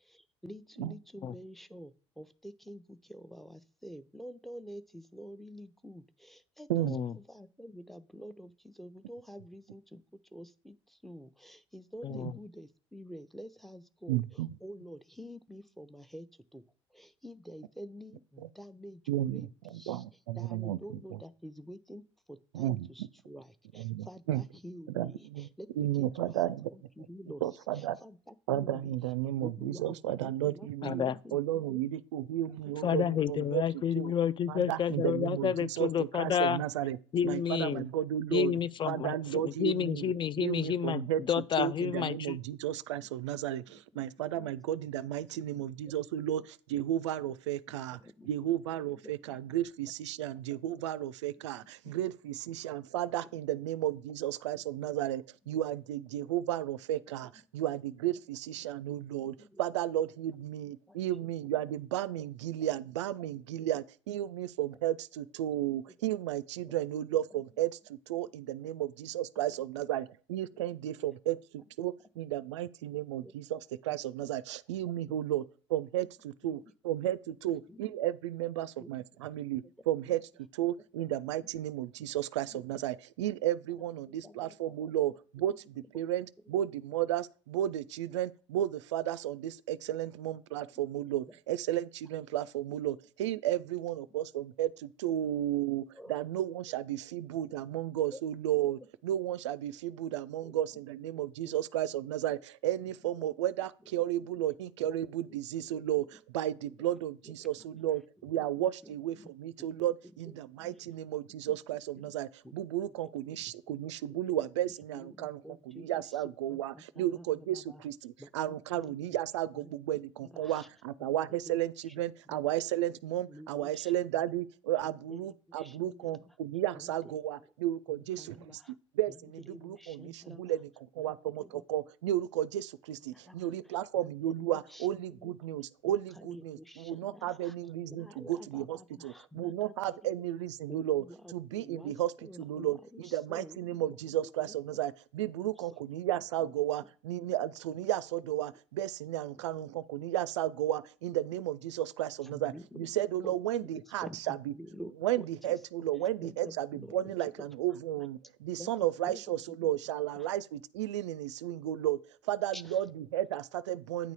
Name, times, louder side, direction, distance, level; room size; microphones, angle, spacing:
voice 1, 0.1-6.9 7.1-10.0 10.3-16.3 16.5-16.6 16.9-20.0 20.4-22.0 22.3-26.3 26.7-27.4 27.7-29.0 29.4-31.8 32.6-32.8 43.0-43.1 46.3-46.4 47.9-48.3 48.8-49.6 50.5-50.6 58.1-58.2 59.2-59.6 60.9-61.0 61.2-61.3 62.6-62.7 66.6-66.8 68.6-68.7 69.4-69.8 71.3-71.4 73.2-73.3 74.2-74.3 76.4-76.5 77.4-77.8 78.6-78.9 81.4-81.5 82.5-82.8 84.1-84.9 95.9-96.2 98.1-98.2 98.6-98.8 100.4-100.5 101.4-101.5 104.8-104.9 105.3-105.4 107.2-107.3 108.6-108.9 109.2-109.3 110.2-110.3 110.6-110.9 112.0-112.1 112.4-112.5 113.2-113.4 114.1-114.2 114.9-116.0 116.5-117.8 118.2-119.2 119.5-119.7 120.2-120.7 121.0-121.6 121.9-122.4 123.2-124.2 124.8-126.3 126.7-127.1 127.9-128.7 129.1-129.2 129.5-130.4 131.0-131.1 131.4-131.6 133.1-133.4 133.7-135.3 135.9-137.5 137.9-139.7 140.7-144.6 146.4-146.5 152.2-152.9 153.2-153.3 153.6-153.7 154.0-155.6 156.2-157.0 158.6-159.2 162.5-162.8, equal, ahead, 0.7 m, -49 dB
voice 2, 6.8-7.1 12.0-12.3 30.8-31.2 32.8-36.6 37.1-37.8 38.3-42.4, left 8 dB, 30° left, 0.4 m, -30 dB
voice 3, 14.1-14.6 18.4-18.5 19.1-21.2 22.5-23.1 23.8-24.4 24.9-25.5 25.8-26.7 27.4-28.0 28.5-31.0 31.3-33.6 33.9-34.1 34.5-37.0 37.2-38.6 38.9-40.1 40.4-41.2 41.6-48.0 48.2-67.8 68.1-80.2 80.5-128.6 128.9-142.1 142.4-154.5 155.0-162.0 162.2-164.1, right 13 dB, 75° right, 0.4 m, -33 dB
9.2 x 4.0 x 4.7 m
hypercardioid pair, 60°, 15 cm